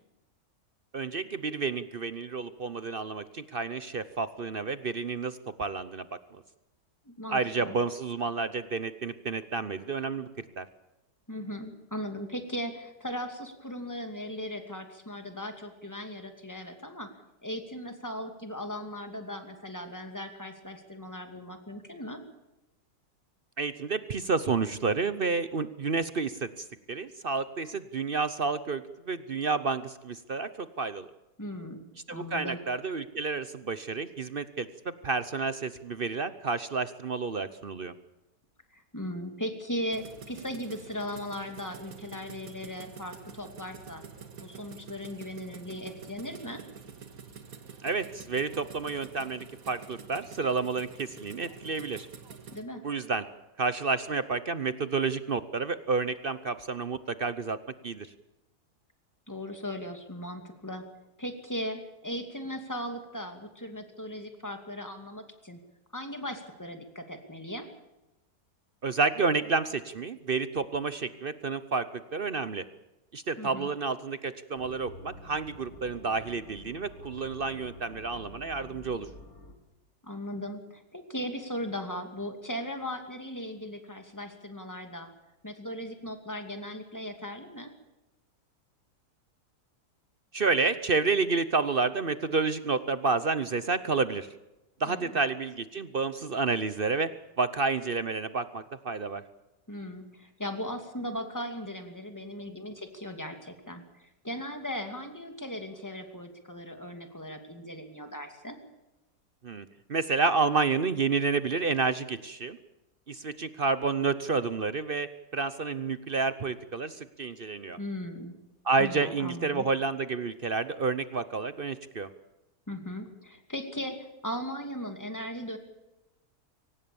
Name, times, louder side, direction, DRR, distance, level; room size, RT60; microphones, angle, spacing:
voice 1, 0.9-6.2 7.3-10.3 10.6-10.7 23.6-31.1 32.1-37.9 47.8-52.1 52.8-53.3 53.6-58.1 68.8-72.7 73.1-79.1 90.3-94.3 94.8-99.2 109.4-112.6 113.1-117.8 118.6-122.1, right 4 dB, 45° right, 13 dB, 0.8 m, -30 dB
voice 2, 7.0-7.7 11.3-17.1 17.4-22.2 31.4-32.6 38.7-44.0 44.4-46.6 52.5-52.8 59.3-60.8 61.2-65.6 65.9-67.6 73.4-73.7 80.0-85.1 85.4-87.7 94.8-95.2 99.7-108.6 117.8-118.4 118.8-119.6 122.7-125.6, equal, 10° left, 6 dB, 2.5 m, -38 dB
sound 1, 39.9-52.6, right 6 dB, 65° right, 2.0 m, -47 dB
sound 2, 74.6-79.6, left 2 dB, 65° left, 3.1 m, -49 dB
23.5 x 19.0 x 7.1 m, 0.98 s
omnidirectional pair, 1.7 m